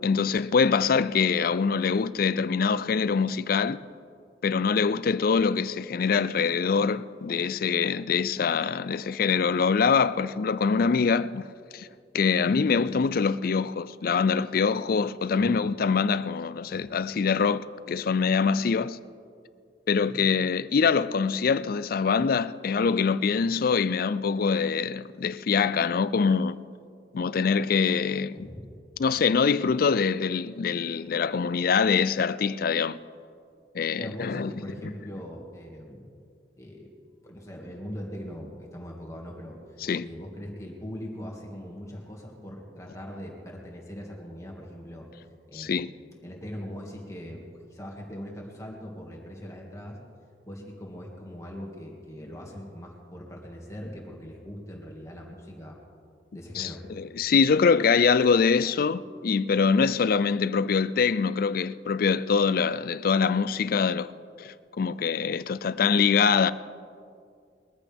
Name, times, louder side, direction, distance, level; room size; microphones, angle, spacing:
voice 1, 0.0-3.8 4.4-11.5 11.7-11.9 12.1-19.0 19.9-26.6 27.1-28.4 29.0-33.0 33.7-34.5 39.8-40.0 45.5-45.9 56.6-64.1 64.4-66.5, left 5 dB, 55° left, 0.4 m, -24 dB
voice 2, 34.0-36.1 36.6-36.9 37.2-45.1 45.5-45.8 46.2-50.0 50.5-55.8 56.3-56.8, equal, 20° left, 2.1 m, -41 dB
21.5 x 14.0 x 3.5 m
head